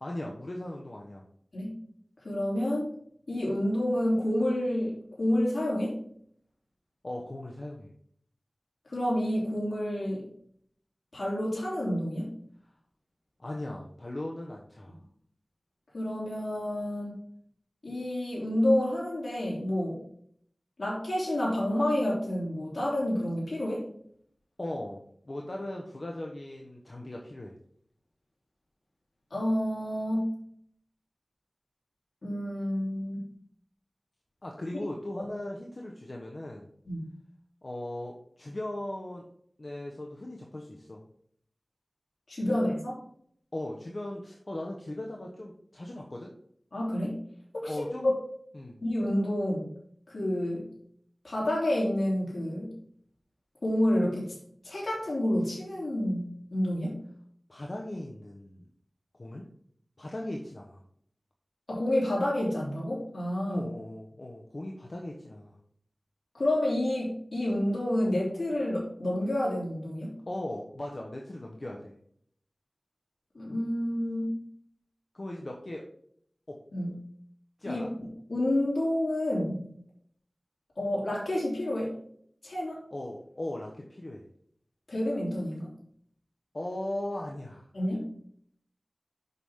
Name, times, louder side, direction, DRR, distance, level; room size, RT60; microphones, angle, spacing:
voice 1, 0.0-1.2 7.0-7.9 13.4-15.0 24.6-27.5 34.4-36.7 37.6-39.2 39.6-41.0 42.4-42.6 43.5-46.3 47.7-48.1 48.5-48.8 57.5-58.6 59.1-59.4 60.0-60.8 63.5-65.5 70.3-71.9 75.1-75.8 76.5-76.6 77.6-77.9 82.9-84.2 86.5-87.7, left 1 dB, 50° left, -1 dB, 1.1 m, -38 dB
voice 2, 2.2-2.9 3.3-5.9 8.9-10.2 11.1-12.3 15.9-17.1 17.8-20.0 20.8-23.8 29.3-30.3 32.2-33.2 35.2-35.3 36.9-37.0 42.3-43.0 46.7-47.2 47.5-48.1 48.8-49.6 50.1-50.6 51.2-52.7 53.6-54.3 54.6-57.0 61.7-63.7 66.3-70.1 73.3-74.3 76.7-76.9 77.6-77.8 78.3-79.7 80.8-81.9 82.4-82.8 84.9-85.7 87.7-88.0, left 1 dB, 85° left, -5 dB, 3.1 m, -29 dB
8.0 x 6.0 x 3.7 m, 0.64 s
wide cardioid pair, 60°, 0 cm